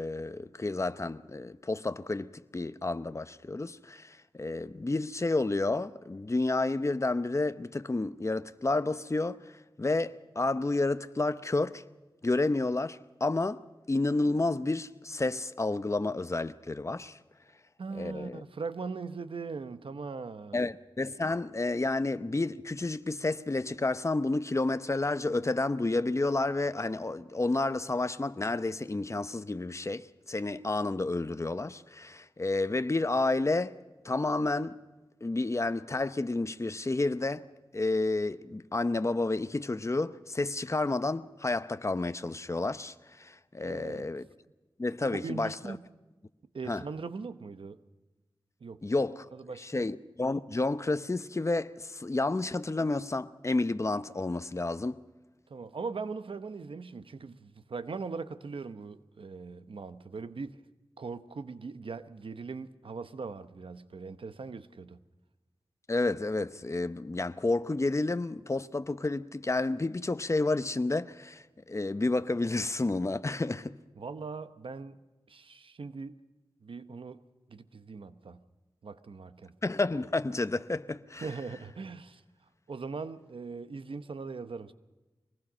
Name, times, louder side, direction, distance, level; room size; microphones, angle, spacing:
voice 1, 0.0-11.8 12.2-13.6 13.9-17.2 17.9-18.4 20.5-33.7 34.0-34.8 35.2-37.5 37.7-44.2 44.8-45.8 46.7-46.8 48.8-49.3 49.6-55.0 65.9-73.8 79.6-81.3, left 2 dB, 35° left, 0.8 m, -30 dB
voice 2, 17.8-20.7 43.6-44.1 45.1-45.9 46.5-47.8 48.6-48.8 49.3-49.9 55.5-60.6 61.0-65.0 74.0-75.0 75.3-76.2 76.6-77.2 77.5-78.4 78.8-79.6 81.2-82.2 82.7-84.7, right 4 dB, 85° right, 1.0 m, -40 dB
23.5 x 19.5 x 6.3 m
wide cardioid pair, 70°, 9 cm